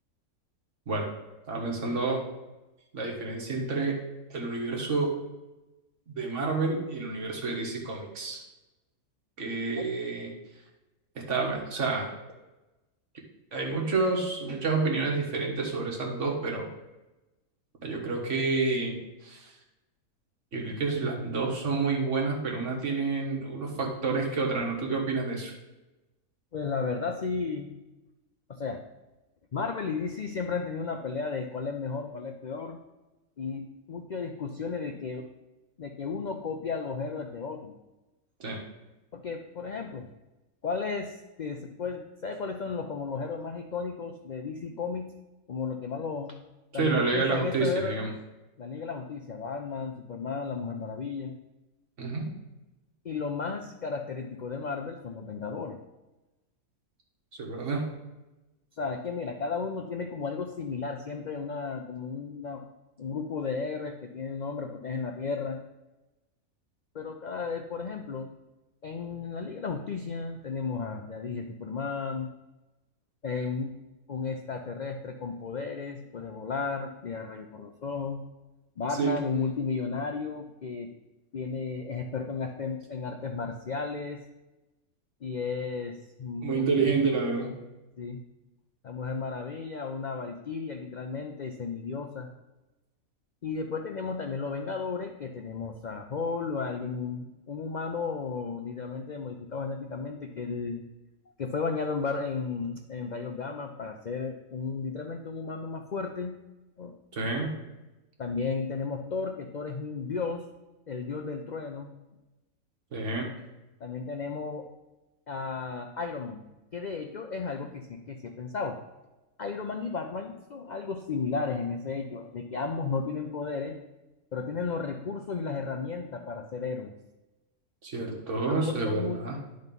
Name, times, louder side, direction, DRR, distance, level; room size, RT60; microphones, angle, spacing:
voice 1, 1.5-2.2 2.9-4.0 4.3-5.2 6.1-8.4 9.4-10.3 11.2-12.1 13.5-16.7 17.8-19.5 20.5-25.5 38.4-38.6 46.7-48.1 52.0-52.3 57.3-57.9 79.0-79.2 86.4-87.5 107.1-107.5 112.9-113.3 127.8-129.4, right 3 dB, 55° right, 0 dB, 1.8 m, -29 dB
voice 2, 26.5-27.7 28.5-28.8 29.5-32.8 33.4-35.3 35.8-37.8 39.1-40.1 40.6-45.1 45.5-46.4 46.7-48.0 48.6-51.3 53.0-55.8 58.7-62.7 63.0-65.6 66.9-68.3 68.8-72.3 73.2-73.7 74.1-78.2 78.8-80.9 81.3-84.2 85.2-87.1 88.0-88.2 88.8-92.3 93.4-100.9 101.4-106.4 106.8-107.0 108.2-110.4 110.9-112.0 113.8-114.7 115.3-116.5 116.7-118.8 119.4-123.8 124.3-126.9 128.5-129.2, left 4 dB, 80° left, 4 dB, 0.4 m, -34 dB
10.5 x 3.9 x 5.3 m, 1.0 s
omnidirectional pair, 1.5 m